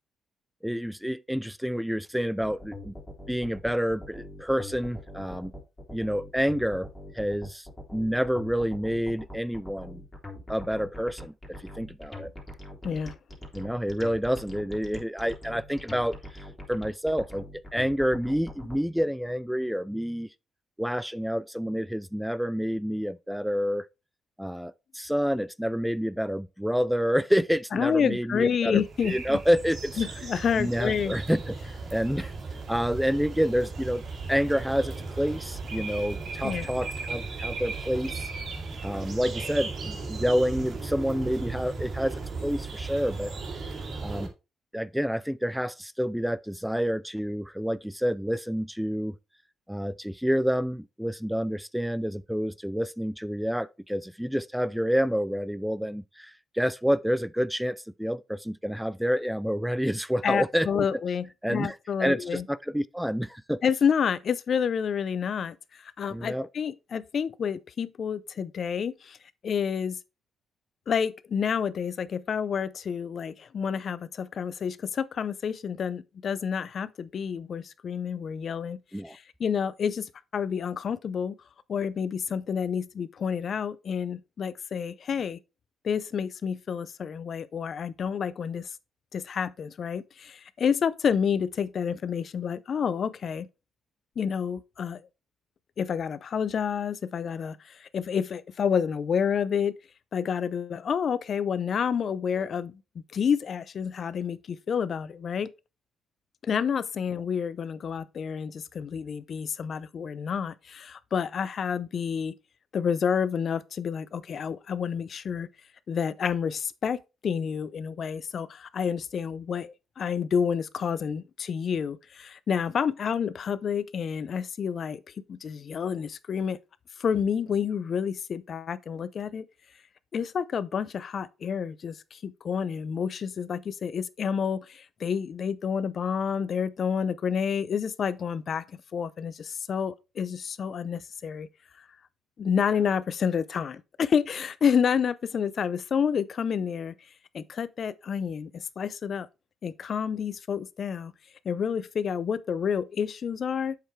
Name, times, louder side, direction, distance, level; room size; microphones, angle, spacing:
voice 1, 0.6-3.0 3.3-5.5 5.9-6.9 7.1-10.0 10.5-11.3 11.6-12.3 13.5-16.2 16.7-20.3 20.8-23.9 24.4-30.0 30.6-32.3 32.7-34.0 34.3-38.3 38.8-43.3 44.0-44.3 44.7-49.1 49.7-60.9 61.4-63.6 66.1-66.5 78.9-79.2, equal, ahead, 0.3 m, -28 dB
sound 1, 2.4-18.8, left 1 dB, 15° left, 3.0 m, -43 dB
voice 2, 12.8-13.1 27.7-29.4 30.0-31.2 36.4-36.7 60.2-62.4 63.6-69.2 69.4-70.0 70.9-78.8 79.1-81.3 81.7-85.4 85.8-88.7 89.1-93.5 94.2-95.0 95.8-99.7 100.1-102.8 103.1-105.5 106.4-112.3 112.7-115.5 115.9-117.0 117.2-125.0 125.3-126.6 127.0-129.5 130.1-138.6 138.9-141.5 142.4-146.9 147.3-149.3 149.6-151.1 151.4-153.8, left 7 dB, 55° left, 0.6 m, -29 dB
sound 2, 28.7-44.3, right 4 dB, 55° right, 2.5 m, -36 dB
7.8 x 6.6 x 3.2 m
cardioid pair, 90°, 0 cm